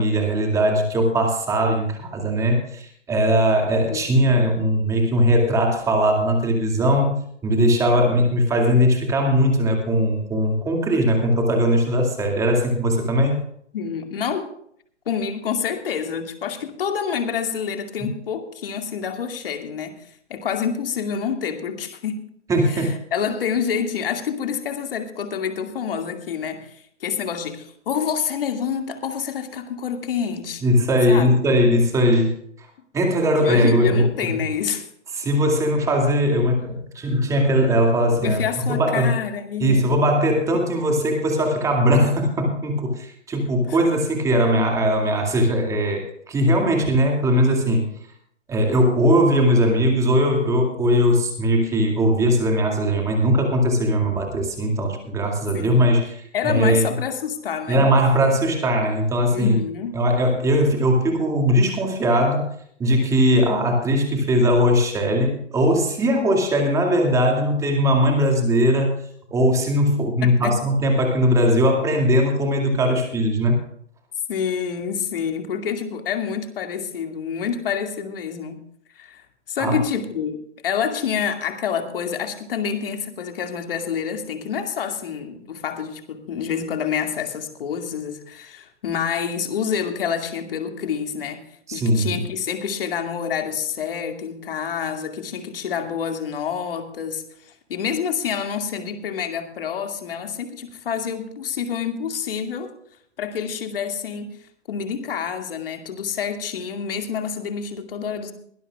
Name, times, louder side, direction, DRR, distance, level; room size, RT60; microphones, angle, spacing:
voice 1, 0.0-13.4 22.5-23.0 30.6-32.7 32.9-34.0 35.1-38.4 38.7-39.2 39.6-47.9 48.5-56.9 57.7-59.6 59.9-69.0 69.3-73.6 79.6-79.8 91.7-92.2, equal, 10° right, 3 dB, 2.3 m, -19 dB
voice 2, 3.9-4.5 13.7-14.5 15.1-22.3 22.7-30.6 31.1-31.4 33.4-34.8 38.2-39.9 43.7-43.8 55.5-55.8 56.3-57.9 59.3-59.9 70.2-70.6 74.3-78.6 78.9-91.4 91.7-102.7 103.2-104.4 104.7-108.3, left 7 dB, 50° left, 6 dB, 2.3 m, -27 dB
22.0 x 12.5 x 2.4 m, 0.65 s
hypercardioid pair, 145°, 37 cm